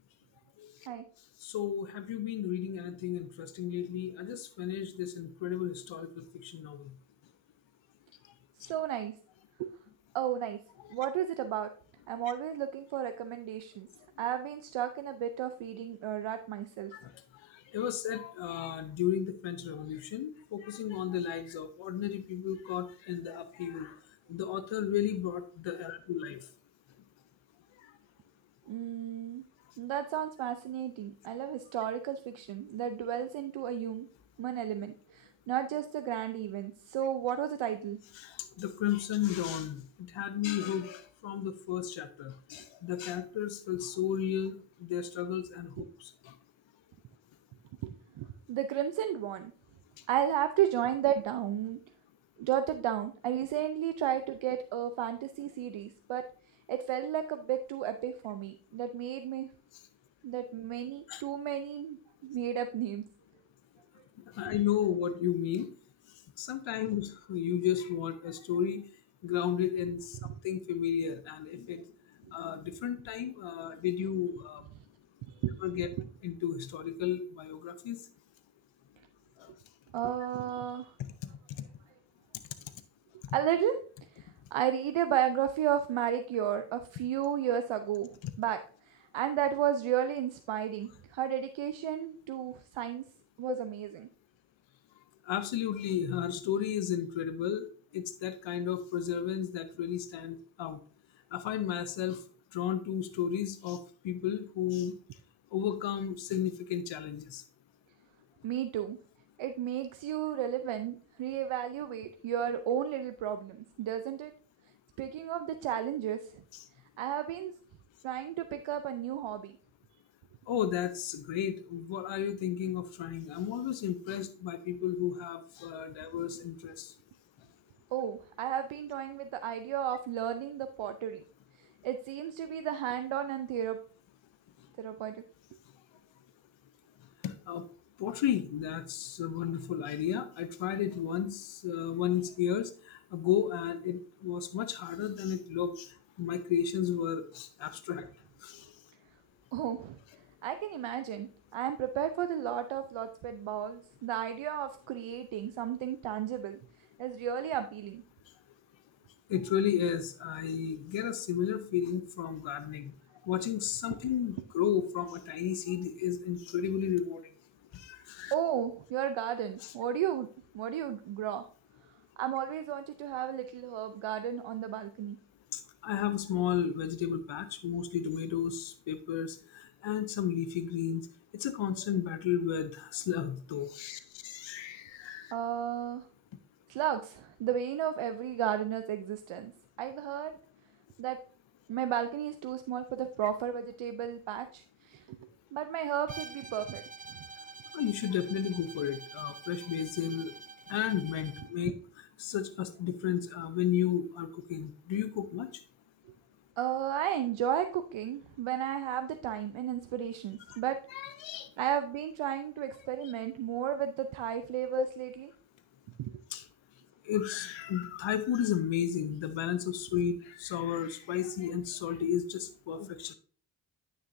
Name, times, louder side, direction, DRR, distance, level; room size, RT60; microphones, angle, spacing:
voice 1, 1.4-6.9 8.6-8.7 16.9-17.1 17.7-23.9 24.3-26.4 38.2-46.3 61.1-61.2 64.3-65.7 66.4-68.9 69.2-70.2 70.4-71.8 72.3-74.6 75.6-75.9 76.2-78.0 81.0-81.1 81.6-81.7 93.5-93.6 95.3-97.7 97.9-100.8 101.3-102.2 102.5-104.9 105.5-107.4 116.5-116.6 120.5-126.9 137.2-137.6 138.0-145.9 146.2-148.1 148.4-148.7 159.3-162.9 163.2-167.2 167.7-168.3 169.6-169.7 175.5-181.0 181.4-185.3 197.7-200.3 200.7-205.5 210.5-210.6 210.9-211.5 213.0-213.1 214.8-214.9 216.3-216.4 217.1-223.1, left 10 dB, 65° left, 12 dB, 0.7 m, -33 dB
voice 2, 8.6-9.1 9.6-9.7 10.1-10.6 10.9-11.7 12.1-13.9 14.2-16.9 28.7-29.4 29.8-34.1 34.4-38.0 47.8-49.5 50.1-51.8 52.4-56.2 56.7-59.5 60.2-63.0 64.4-64.5 70.2-70.3 75.4-75.5 79.9-80.9 83.3-83.8 84.1-88.1 88.4-88.6 88.9-93.0 93.4-94.1 108.4-109.0 109.4-114.3 115.0-116.4 117.0-117.5 118.0-119.5 127.9-131.2 131.6-133.8 134.8-135.2 149.5-150.0 150.4-156.6 157.0-158.0 168.3-170.3 170.5-171.5 172.2-175.2 185.3-186.1 186.7-189.5 189.8-190.4 191.0-191.2 191.7-195.2 195.5-196.8 197.1-197.2 206.6-210.8 211.6-215.3 216.0-216.1, right 10 dB, 70° right, 9 dB, 0.6 m, -33 dB
Bowed string instrument, 196.1-201.5, right 4 dB, 15° right, 0.6 m, -47 dB
9.3 x 6.3 x 2.6 m, 0.43 s
supercardioid pair, 50°, 49 cm